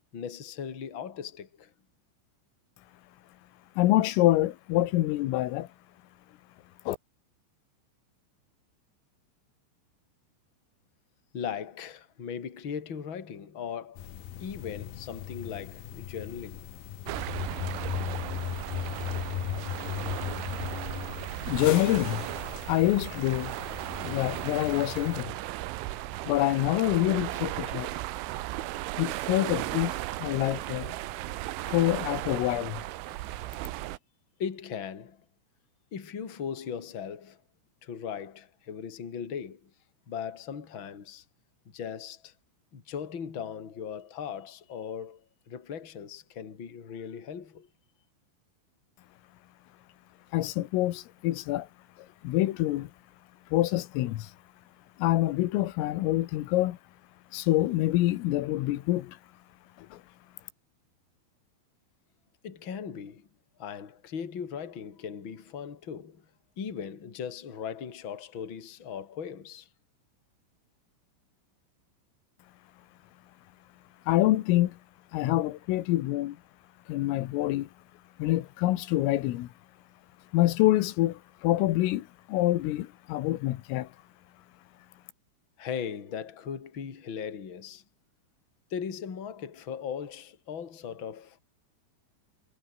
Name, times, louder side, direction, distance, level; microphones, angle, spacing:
voice 1, 0.1-1.7 11.3-16.7 34.4-35.2 35.9-37.4 37.8-39.7 40.1-41.2 41.6-42.3 42.7-47.7 62.4-63.3 63.6-66.3 66.6-69.7 85.6-87.8 88.7-91.4, left 7 dB, 30° left, 2.8 m, -38 dB
voice 2, 3.8-5.7 6.9-7.0 21.5-22.3 22.7-23.6 24.0-25.3 26.3-28.0 29.0-31.0 31.7-32.8 50.3-51.7 52.2-52.9 53.5-54.3 55.0-56.8 57.3-59.2 59.8-60.0 74.1-74.8 75.1-76.4 76.9-77.7 78.2-79.5 80.3-83.9, left 16 dB, 85° left, 3.9 m, -26 dB
sound 1, 14.0-25.2, left 12 dB, 65° left, 2.7 m, -37 dB
sound 2, 17.1-34.0, right 17 dB, 75° right, 3.3 m, -36 dB
omnidirectional pair, 5.8 m